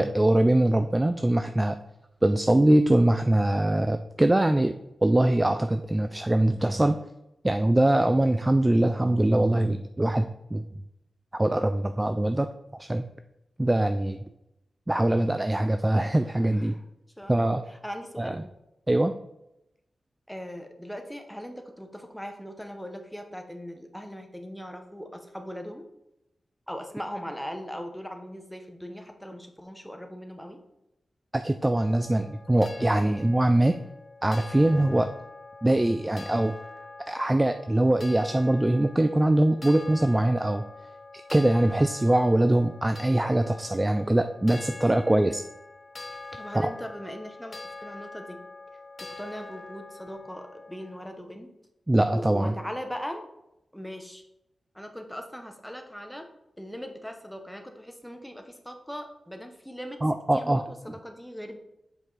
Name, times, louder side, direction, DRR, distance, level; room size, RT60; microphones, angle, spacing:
voice 1, 0.0-1.8 2.2-4.8 5.0-7.0 7.4-10.6 11.3-12.5 12.8-13.0 13.6-14.2 14.9-16.7 17.3-17.6 18.2-18.3 18.9-19.1 31.3-33.8 34.2-35.1 35.6-36.5 37.1-40.6 41.3-45.4 46.5-46.7 51.9-52.5 60.0-60.7, right 1 dB, 15° right, 9 dB, 0.3 m, -23 dB
voice 2, 16.5-16.8 17.2-18.4 20.3-25.8 26.7-30.6 33.0-33.2 44.7-45.1 46.4-48.4 49.0-51.5 52.1-53.2 53.7-54.2 54.7-56.3 56.6-60.0 60.3-61.6, equal, ahead, 5 dB, 0.9 m, -39 dB
sound 1, 31.8-51.2, left 3 dB, 30° left, 0.8 m, -44 dB
7.7 x 4.8 x 4.0 m, 0.86 s
wide cardioid pair, 135°, 0 cm